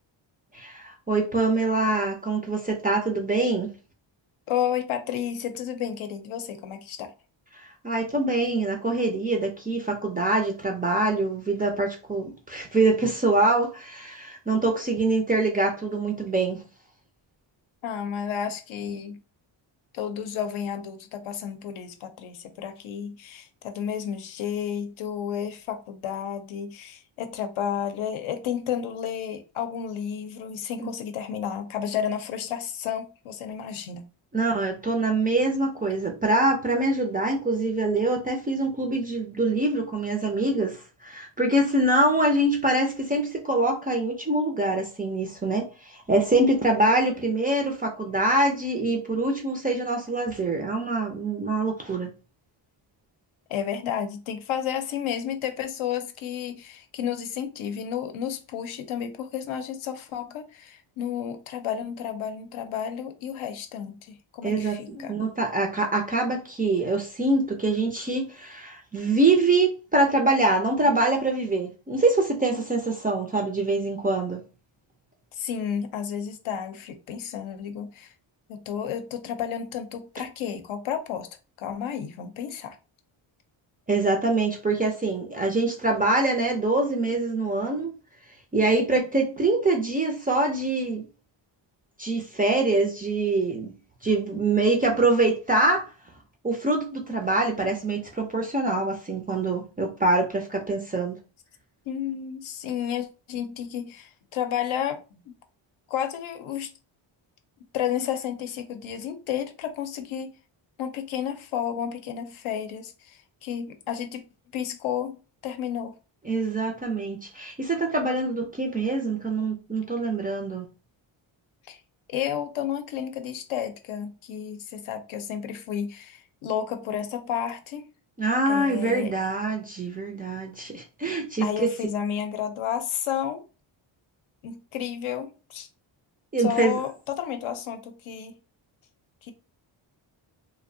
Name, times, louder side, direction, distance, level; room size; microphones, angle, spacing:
voice 1, 0.5-3.7 7.8-16.6 30.8-30.9 34.3-52.1 64.4-74.4 83.9-87.9 88.5-91.0 92.0-93.7 94.0-95.9 96.4-101.2 116.3-120.7 128.2-131.7 136.3-136.8, right 2 dB, 20° right, 0.3 m, -24 dB
voice 2, 4.5-7.1 17.8-19.2 19.9-34.0 53.5-65.1 75.3-78.1 78.5-81.3 81.6-82.8 101.9-105.0 105.3-105.4 105.9-106.7 107.7-110.3 110.8-114.2 114.5-115.2 115.4-115.9 121.7-121.8 122.1-127.8 128.5-129.1 131.4-133.4 134.4-135.7 136.4-138.4 139.2-139.3, left 9 dB, 80° left, 0.6 m, -31 dB
2.6 x 2.1 x 2.5 m
cardioid pair, 120°, 48 cm